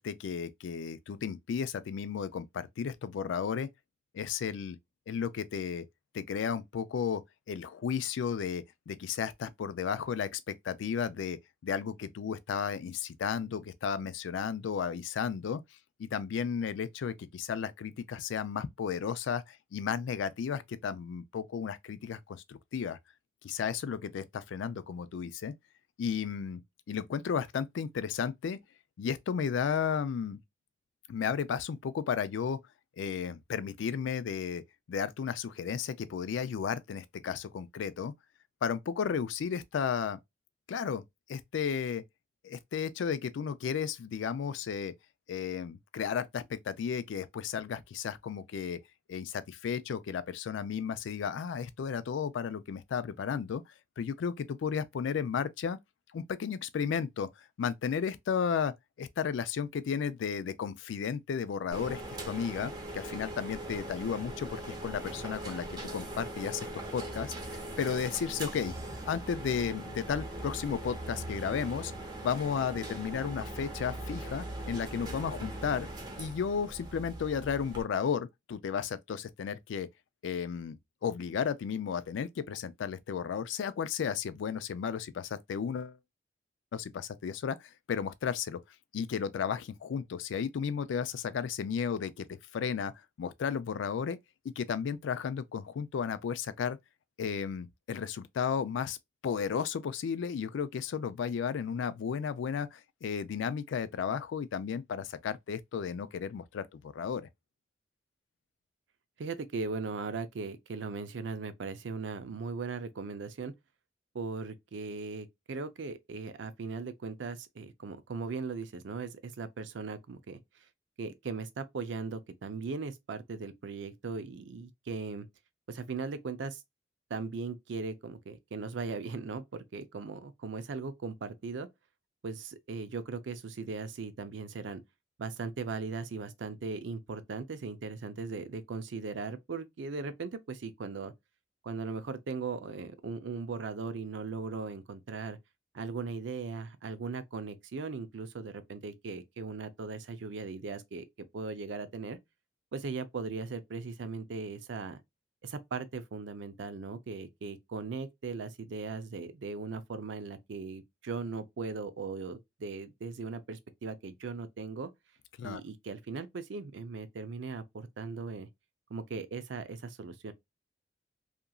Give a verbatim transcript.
parte que, que tú te impides a ti mismo de compartir estos borradores es, el, es lo que te, te crea un poco el juicio de, de quizás estás por debajo de la expectativa de, de algo que tú estabas incitando, que estabas mencionando, avisando, y también el hecho de que quizás las críticas sean más poderosas y más negativas que tampoco unas críticas constructivas. Quizás eso es lo que te está frenando, como tú dices, y, mm, y lo encuentro bastante interesante y esto me da, mm, me abre paso un poco para yo eh, permitirme de, de darte una sugerencia que podría ayudarte en este caso concreto, para un poco reducir esta, claro, este, este hecho de que tú no quieres, digamos, eh, eh, crear harta expectativa y que después salgas quizás como que eh, insatisfecho, o que la persona misma se diga, ah, esto era todo para lo que me estaba preparando, pero yo creo que tú podrías poner en marcha un pequeño experimento, mantener esta, esta relación que tienes de, de confidente de borradores, que es tu amiga, que al final también te, te ayuda mucho porque es con la persona con la que tú compartes y haces tus podcasts, pero de decirse, ok, antes de, de tal próximo podcast que grabemos, vamos a determinar una fecha fija en la que nos vamos a juntar y yo simplemente voy a traer un borrador, tú te vas a entonces tener que em, obligar a ti mismo a tener que presentarle este borrador, sea cual sea, si es bueno, si es malo, si pasaste uno, no, si pasaste diez horas, pero mostrárselo y que lo trabajen juntos. Y ahí tú mismo te vas a sacar ese miedo de que te frena mostrar los borradores y que también trabajando en conjunto van a poder sacar em, el resultado más poderoso posible y yo creo que eso los va a llevar en una buena, buena eh, dinámica de trabajo y también para sacarte esto de no querer mostrar tus borradores. Fíjate que, bueno, ahora que, que lo mencionas me parece una muy buena recomendación porque creo que eh, a final de cuentas, eh, como, como bien lo dices, ¿no? Es, es la persona como que, que, que me está apoyando, que también es parte del proyecto y, y que, pues a final de cuentas, también quiere como que, que nos vaya bien, ¿no? Porque como, como es algo compartido, pues eh, yo creo que sus ideas sí también serán bastante válidas y bastante importantes e interesantes de, de considerar, porque de repente, pues sí, cuando, cuando a lo mejor tengo eh, un, un borrador y no logro encontrar alguna idea, alguna conexión, incluso de repente que, que una toda esa lluvia de ideas que, que puedo llegar a tener, pues ella podría ser precisamente esa, esa parte fundamental, ¿no? Que, que conecte las ideas de, de una forma en la que yo no puedo o de, desde una perspectiva que yo no tengo y, Claro. y que al final, pues sí, me, me termine aportando eh, como que esa, esa solución.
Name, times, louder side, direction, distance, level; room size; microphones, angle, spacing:
voice 1, 0.0-3.7 4.1-4.8 5.1-5.9 6.1-15.6 16.0-23.0 23.4-25.5 26.0-26.6 26.9-28.6 29.0-30.4 31.1-32.6 33.0-34.6 34.9-38.1 38.6-40.2 40.7-41.0 41.3-42.0 42.4-44.9 45.3-48.8 49.1-53.6 54.0-55.8 56.1-66.7 66.9-68.7 69.1-71.9 72.2-75.9 76.2-79.9 80.2-86.0 86.7-88.6 88.9-92.9 93.2-94.2 94.4-96.8 97.2-99.0 99.2-107.3 165.4-165.6, left 7 dB, 85° left, 0.3 m, -34 dB
sound 1, 61.7-77.8, right 1 dB, 20° right, 0.7 m, -40 dB
voice 2, 109.2-113.5 114.1-120.4 121.0-125.3 125.7-126.6 127.1-131.7 132.2-134.8 135.2-141.1 141.6-145.4 145.7-151.1 151.3-152.2 152.7-155.0 155.4-164.9 165.4-168.5 168.9-170.3, right 4 dB, 80° right, 0.5 m, -38 dB
2.9 x 2.4 x 2.2 m
head